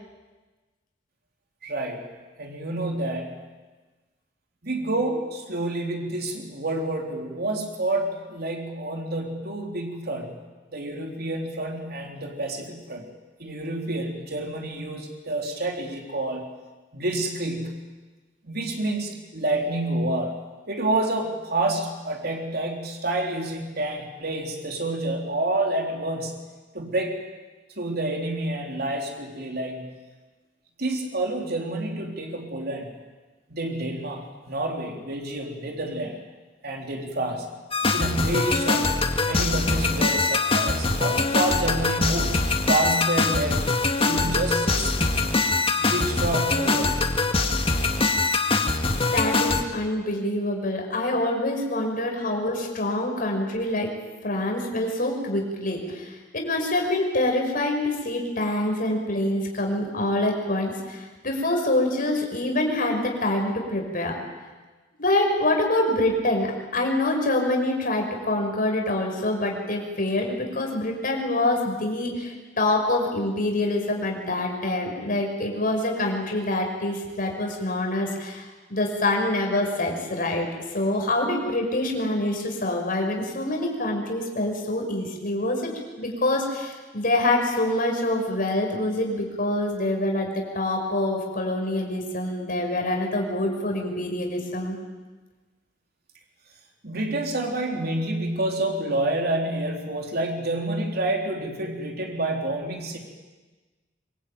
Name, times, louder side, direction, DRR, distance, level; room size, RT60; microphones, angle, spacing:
voice 1, 1.6-2.0 2.4-3.3 4.6-10.3 10.7-13.1 13.4-16.5 16.9-17.8 18.4-20.3 20.7-26.3 26.7-27.2 27.8-29.9 30.8-32.9 33.5-36.2 36.6-37.5 37.9-43.6 44.0-45.3 45.7-46.9 96.8-103.0, right 2 dB, 55° right, 2 dB, 3.7 m, -28 dB
sound 1, 37.7-49.6, left 3 dB, 30° left, 1.9 m, -23 dB
voice 2, 49.1-53.9 54.2-64.2 65.0-80.5 80.7-85.7 86.0-94.8, left 1 dB, 50° left, 2 dB, 5.8 m, -26 dB
25.0 x 22.5 x 9.4 m, 1.3 s
head